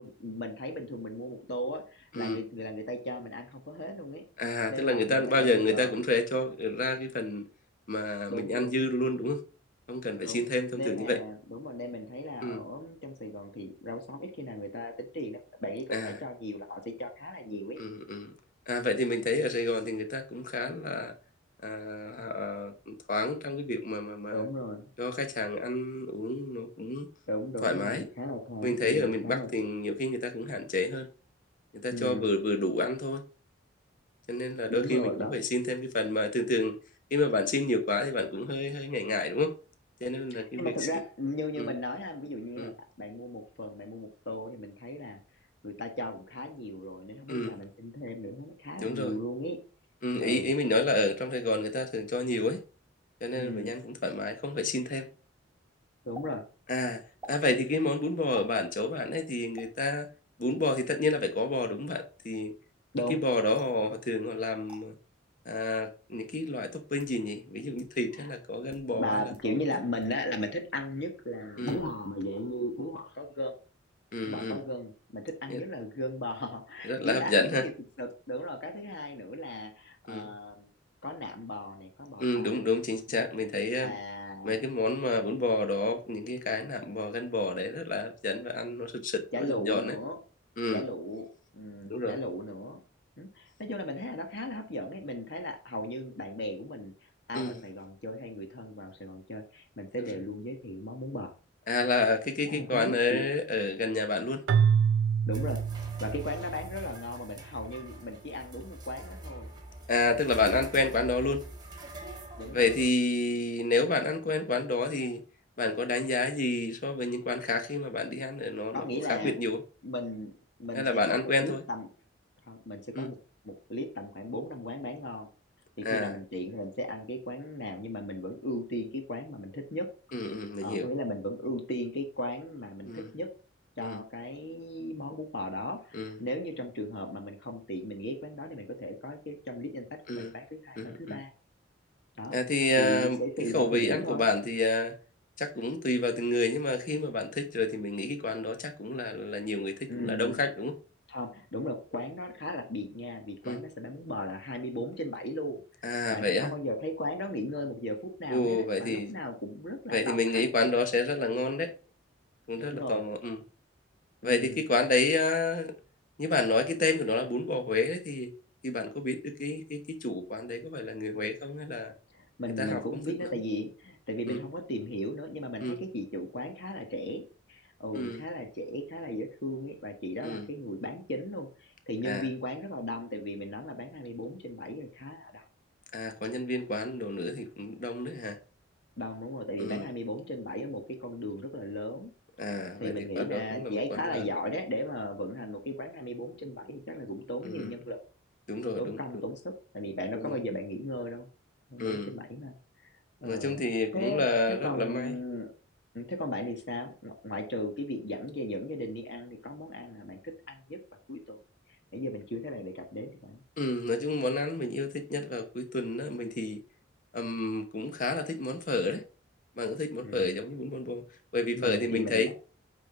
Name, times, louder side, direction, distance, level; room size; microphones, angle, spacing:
voice 1, 0.0-4.2 4.7-6.0 8.3-8.9 10.2-10.4 10.7-17.8 24.3-24.9 27.3-29.5 31.9-32.3 34.7-35.3 40.3-42.7 43.0-45.2 45.6-49.6 50.2-50.5 53.4-53.7 56.0-56.5 62.9-63.2 68.1-68.3 68.9-73.6 74.2-77.7 78.0-80.7 81.0-82.7 83.8-84.6 89.3-90.2 90.7-91.3 91.5-92.8 93.2-96.9 97.3-101.3 102.4-103.3 105.2-109.5 112.4-112.7 118.7-119.4 119.8-120.3 120.6-121.9 122.5-123.2 123.4-125.3 125.8-129.9 130.6-133.3 133.8-141.3 142.2-142.4 142.8-144.3 149.9-150.4 151.1-155.6 156.1-160.4 162.6-163.0 164.2-164.6 172.1-177.2 177.5-185.4 189.0-192.1 192.8-198.0 198.8-201.3 201.7-202.5 203.2-203.6 203.9-205.5 205.9-210.8 211.1-211.4 211.9-213.4 220.0-220.4 221.5-222.3, left 1 dB, 60° left, 1.5 m, -36 dB
voice 2, 4.4-7.4 7.9-9.4 9.9-11.2 12.4-12.6 15.9-16.2 17.8-18.3 18.7-21.1 21.6-24.4 25.0-27.1 27.6-28.0 28.6-31.1 31.7-33.2 34.3-36.8 37.1-39.5 40.0-40.7 41.6-41.7 42.6-42.7 47.3-47.6 48.8-49.1 50.0-52.6 53.2-55.1 56.7-57.0 57.3-60.1 60.4-62.5 63.1-64.9 65.4-69.5 71.6-71.8 74.1-74.6 75.5-75.6 76.8-77.7 80.1-80.3 82.2-83.9 84.4-90.0 90.6-90.8 91.8-92.2 97.3-97.6 100.0-100.2 101.7-104.4 109.9-111.4 112.5-115.2 115.6-119.6 120.7-121.6 122.9-123.1 125.8-126.1 130.1-130.9 132.9-133.1 133.8-134.0 135.9-136.2 140.1-140.3 140.8-141.2 142.3-143.2 143.5-145.0 145.4-150.7 153.4-153.6 155.8-156.5 158.3-159.1 159.9-161.7 162.5-163.4 164.2-165.7 166.2-168.3 168.6-171.9 172.6-173.3 174.3-174.4 175.6-175.8 177.9-178.2 180.2-180.5 182.0-182.3 185.9-188.4 189.6-189.9 192.4-194.2 197.4-197.7 198.5-199.2 200.1-200.3 201.8-202.1 203.2-205.1 213.6-216.6 217.1-219.0 219.6-221.0 221.3-222.3, left 2 dB, 45° left, 1.0 m, -30 dB
sound 1, 56.1-56.3 57.2-57.4 58.3-58.5 59.5-59.7 60.6-60.8 63.5-63.8 64.7-64.8 65.8-65.9 66.7-67.2 67.8-67.9 68.6-68.9 69.3-69.4 70.0-70.2 71.6-72.1 72.4-72.8, right 1 dB, 5° right, 2.7 m, -49 dB
Keyboard (musical), 104.5-106.7, right 7 dB, 75° right, 0.4 m, -26 dB
sound 2, 105.3-112.9, right 1 dB, 20° right, 1.7 m, -44 dB
9.1 x 3.9 x 4.7 m
head